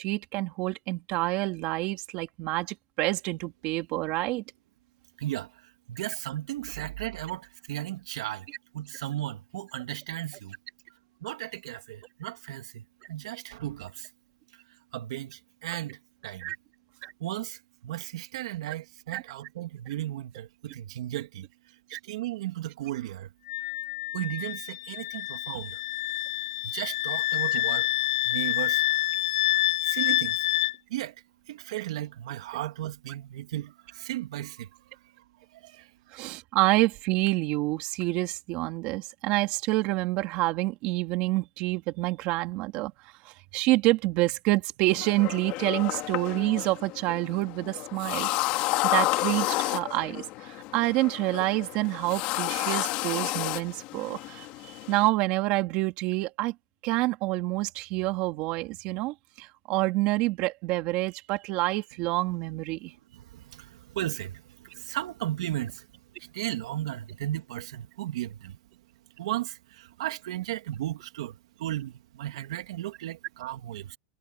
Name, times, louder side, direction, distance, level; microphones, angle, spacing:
voice 1, 0.0-4.4 16.4-16.5 17.0-17.1 19.1-19.2 21.9-22.0 36.1-42.9 43.2-48.3 48.8-56.5 56.8-62.9, right 19 dB, 40° right, 3.0 m, -28 dB
voice 2, 5.2-8.5 8.7-10.6 11.2-14.1 14.5-16.5 17.2-23.3 24.1-25.8 26.6-27.9 28.2-28.9 29.8-30.5 30.9-35.9 63.1-65.9 66.2-68.6 69.2-74.0, right 14 dB, 70° right, 2.5 m, -35 dB
Wind instrument woodwind instrument, 23.5-30.7, left 16 dB, 55° left, 0.6 m, -27 dB
sound 1, 44.9-55.1, left 19 dB, 35° left, 2.7 m, -31 dB
supercardioid pair, 165°, 3 cm